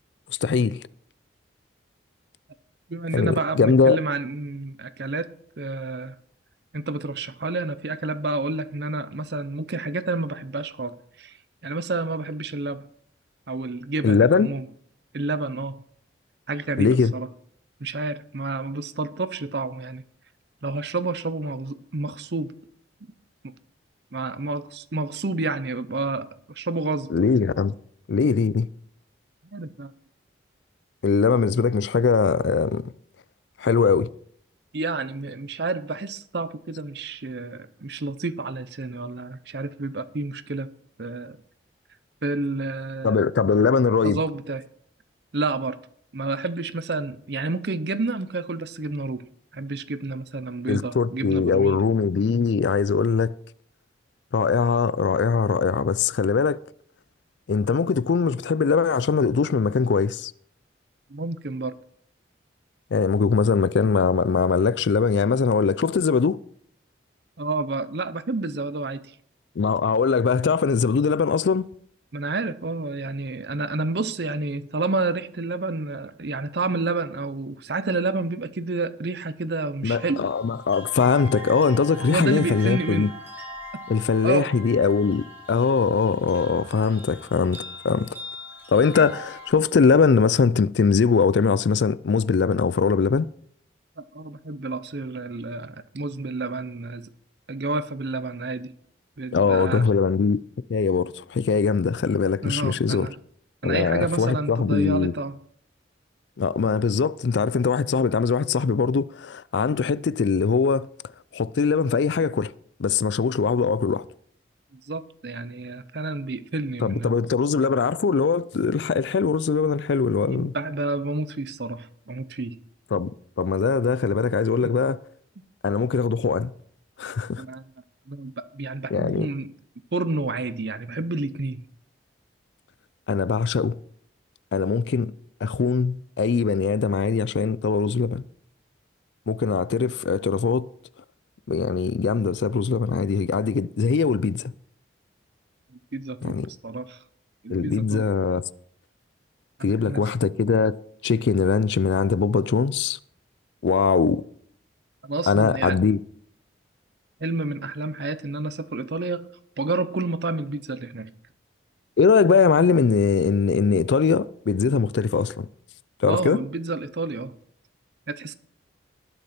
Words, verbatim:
مستحيل. بما اننا يعني بقى بنتكلم جامده. عن اكلات، آه، انت بترشحها لي، انا في اكلات بقى اقول لك ان انا مثلا ممكن حاجات انا ما بحبهاش خالص. يعني مثلا ما بحبش اللبن او الجبن اللبن. عموما. اللبن اه حاجه غريبه ليه كده؟ الصراحه. مش عارف، ما ما بستلطفش طعمه يعني. لو هشربه هشربه مغص- مغصوب. مع- مغص- مغصوب يعني يبقى اشربه غصب. ليه يا عم؟ ليه ليه ليه؟ عارف بقى. اللبن بالنسبه لك مش حاجه آم، حلوه قوي؟ يعني م- مش عارف، بحس طعمه كده مش مش لطيف على لساني، ولا مش عارف، بيبقى فيه مشكلة في في طب ال- طب اللبن الرايب؟ التذوق بتاعي. لا برضه ما بحبش مثلا، يعني ممكن الجبنة ممكن آكل بس جبنة رومي، ما بحبش جبنة مثلا بيضة، جبنة التركي او بالرومي. الرومي دي عايز اقول لك رائعه رائعه رائعه، بس خلي بالك انت ممكن تكون مش بتحب اللبن عشان ما دقتوش من مكان كويس. ممكن برضه. يعني ممكن يكون مثلا مكان ما ما ما عملكش اللبن. يعني مثلا هقول لك، شفت الزبادو؟ اه ب... لا بحب الزبادو عادي. ما هقول لك بقى، تعرف ان الزبادو ده لبن اصلا؟ ما انا عارف اه، يعني انا انا بص، يعني طالما ريحة اللبن، يعني طعم اللبن او ساعات اللبن بيبقى كده ريحة كده مش ما حلوة. آه، ما آه، فهمتك. اه انت قصدك هو الريحه ده اللي اللي هي بيقفلني الفلاحي دي. منه. الفلاحي اه. دي او ال... اه اه اه اه فهمتك فهمتك فهمتك. طب انت شفت اللبن اللي مثلا تم- تمزجه او تعمل عصير، مثلا موز باللبن او فراوله باللبن؟ اه بحب العصير، الموز باللبن، الجوافة باللبن عادي اه بتبقى. جوافه باللبن دي حكايه برضه، حكايه جامده، خلي بالك مش اه مش هزار. انا انا اي حاجة انا في واحد مثلا تضيع لي صاحبي. طعم. اه ما بالظبط، انت عارف، انت واحد صاحبي، انت عامل زي واحد صاحبي برضه، عنده حته اللي هو حط لي لبن في اي حاجه كلها، بس ما اشربوش لوحده او اكله لوحده. بالظبط، يعني فعلا بيقفلني طب طب من. انت الرز بلبن عارفه، اللي هو الح- الحلو، الرز بلبن الحلو اللي هو. بحب، بموت فيه الصراحة، بموت فيه. طب طب ما ده ده خلي بالك، عايز اقول لك بقى، انا ممكن اخده حقن. انا أنا ب- يعني يعني بحبهم فرن وعادي، يعني بحب الاتنين. انا بعشقه. انا ممكن اخون اي بني ادم عادي عشان طبق رز بلبن. ممكن اعترف اعترافات يعني جامده بسبب رز بلبن، عادي عادي جدا، زي هي والبيتزا. البيتزا توب يعني الصراحة. البيتزا توب. البيتزا تجيب لك انا واحده كده تشيكن رانش من عند بابا جونز، واو. انا انا اصلا يعني عديت. حلم من احلام حياتي ان انا اسافر ايطاليا واجرب كل مطاعم البيتزا اللي هناك. ايه رايك بقى يا معلم ان ان ان ايطاليا بيتزتها مختلفه اصلا؟ تعرف اه كده؟ البيتزا الايطالي اه، هتحس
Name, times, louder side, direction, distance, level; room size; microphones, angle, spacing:
voice 1, 0.4-0.8 3.1-4.0 14.0-14.5 16.8-17.1 27.1-27.7 28.1-28.7 31.0-32.8 33.6-34.1 43.0-44.2 50.7-53.3 54.3-56.6 57.5-60.3 62.9-66.4 69.6-71.7 79.8-83.1 83.9-88.1 88.7-93.3 99.3-100.4 100.7-103.1 103.6-105.1 106.4-110.9 111.3-112.5 112.8-114.0 116.8-120.5 122.9-125.0 125.6-126.5 127.0-127.4 128.9-129.3 133.1-133.8 134.5-135.1 135.4-138.2 139.3-140.7 141.5-144.5 146.2-146.5 147.5-148.4 149.6-150.7 151.0-153.0 153.6-154.2 155.3-156.0 162.0-165.5 166.0-166.4, left 5 dB, 70° left, 0.4 m, -21 dB
voice 2, 2.9-6.1 6.7-11.4 11.6-12.9 13.5-14.6 15.1-15.8 16.5-17.3 17.8-20.0 20.6-22.5 23.4-23.5 24.1-26.3 26.6-27.1 29.5-29.9 34.7-40.7 41.0-41.4 42.2-43.2 44.0-44.6 45.3-45.8 46.1-49.3 49.5-51.8 61.1-61.7 67.4-69.1 72.1-80.3 82.0-83.1 84.2-84.5 94.0-97.1 97.5-98.7 99.2-99.8 102.4-103.2 103.6-105.4 114.7-117.3 120.3-122.6 124.6-124.7 127.4-127.6 128.1-129.5 129.9-131.6 145.9-146.4 146.6-147.0 147.4-148.0 149.6-150.1 155.0-155.8 157.2-159.3 159.6-161.1 166.0-167.4 168.1-168.3, right 3 dB, 60° right, 0.7 m, -29 dB
sound 1, 79.9-89.5, equal, 10° right, 3.3 m, -41 dB
19.5 x 6.6 x 4.3 m
head